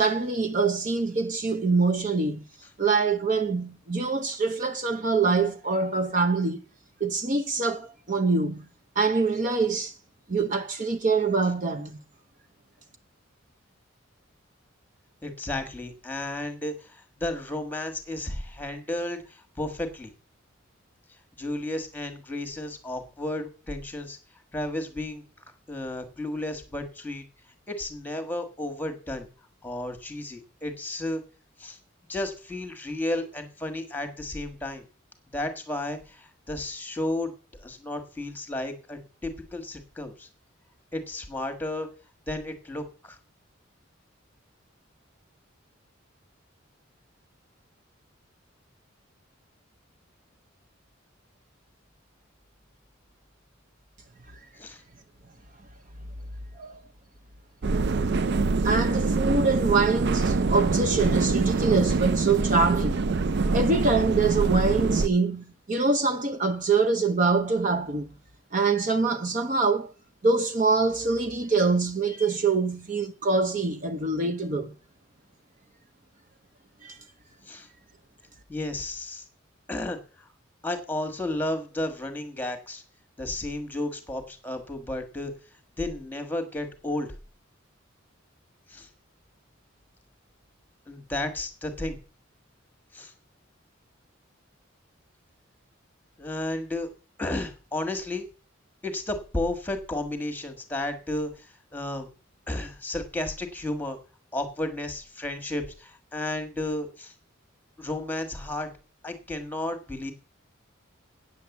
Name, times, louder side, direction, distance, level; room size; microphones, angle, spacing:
voice 1, 0.0-2.4 2.8-6.6 7.0-8.7 9.0-9.9 10.3-12.0 56.5-56.8 58.6-63.0 63.5-68.1 68.5-69.9 70.2-74.7 76.8-77.0, right 4 dB, 40° right, 0.8 m, -24 dB
voice 2, 15.2-20.1 21.4-24.2 24.5-25.2 25.7-27.2 27.7-29.3 29.6-31.2 31.6-31.8 32.1-34.8 35.3-37.3 37.6-40.3 40.9-41.9 42.3-43.2 54.6-54.8 77.4-77.7 78.5-79.2 79.7-80.3 80.6-82.8 83.2-85.3 85.8-87.1 88.7-88.9 90.9-92.0 92.9-93.1 96.2-96.9 97.2-98.3 98.8-102.1 102.5-104.0 104.3-107.1 107.8-108.7 109.0-110.1, left 1 dB, 10° left, 1.4 m, -33 dB
sound 1, 57.6-65.1, right 3 dB, 55° right, 0.4 m, -25 dB
8.5 x 7.8 x 7.1 m
head